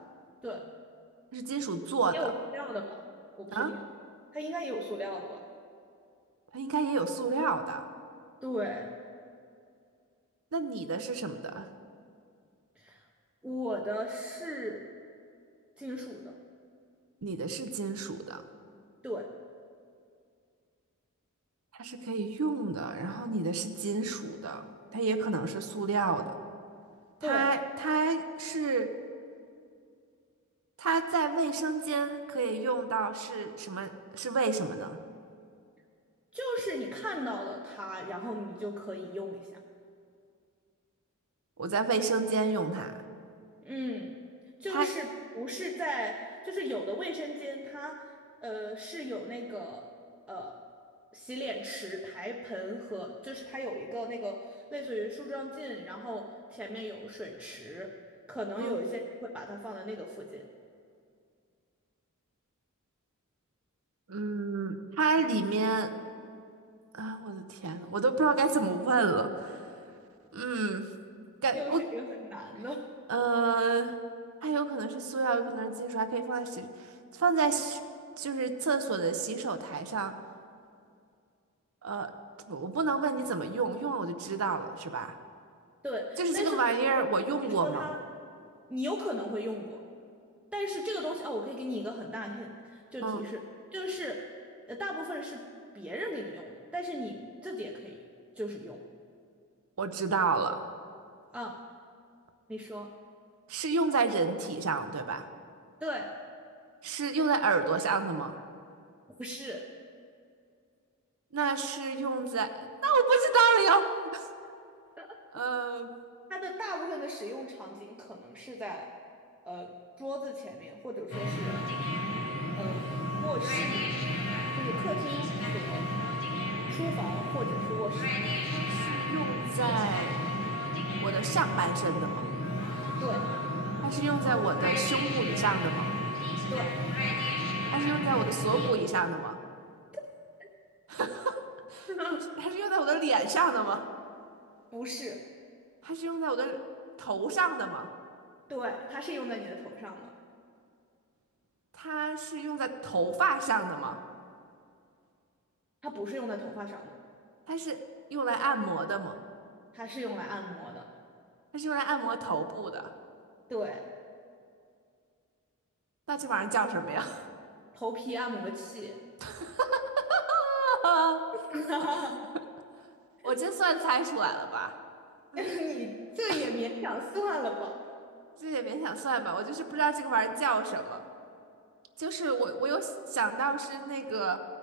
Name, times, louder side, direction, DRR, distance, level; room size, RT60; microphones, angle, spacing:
voice 1, 1.3-2.2 3.5-3.7 6.5-7.9 10.5-11.7 17.2-18.4 21.8-24.7 24.9-26.3 27.2-28.9 30.8-35.0 41.6-42.9 44.7-44.9 58.6-58.8 64.1-65.9 66.9-69.6 70.3-70.9 71.4-71.8 73.1-74.0 74.4-76.7 77.2-77.8 78.2-80.1 81.8-82.1 82.5-85.1 86.2-87.9 93.0-93.3 99.8-100.6 103.5-105.3 106.8-108.4 111.3-114.3 115.3-115.9 128.5-130.2 131.0-132.3 133.8-135.9 137.7-139.4 140.9-141.4 141.7-141.9 142.4-143.8 145.8-146.6 147.0-147.9 151.7-154.0 157.5-157.8 158.1-159.2 161.5-162.9 166.1-167.3 169.2-171.2 171.9-172.1 173.2-174.7 175.3-175.5 176.3-176.4 178.4-181.0 182.0-184.4, right 4 dB, 80° right, 9 dB, 0.7 m, -29 dB
voice 2, 2.1-3.0 3.4-3.8 4.3-5.4 8.4-8.9 12.8-13.0 13.4-14.8 15.8-16.4 19.0-19.3 27.2-27.5 36.3-39.5 43.6-44.1 44.6-45.1 45.3-48.0 48.4-49.8 50.3-50.5 51.1-57.9 58.3-59.0 59.3-60.4 71.5-72.8 85.8-86.6 87.4-88.0 88.7-89.8 90.5-93.4 93.7-94.3 94.7-95.4 95.7-98.0 98.4-98.8 101.3-101.6 102.5-102.9 105.8-106.1 109.2-109.6 115.0-115.1 116.3-118.9 119.4-119.7 120.0-121.6 122.5-122.8 123.2-124.0 124.5-125.8 126.7-128.1 133.0-133.3 136.5-136.8 141.9-142.2 144.7-145.2 148.5-150.1 155.8-156.9 159.7-160.8 163.5-163.8 167.7-169.0 171.5-172.2 173.2-173.3 175.4-177.8, equal, 5° right, -1 dB, 0.7 m, -36 dB
sound 1, 121.1-138.7, left 1 dB, 85° left, 1.7 m, -33 dB
17.0 x 8.8 x 3.5 m, 2.3 s
head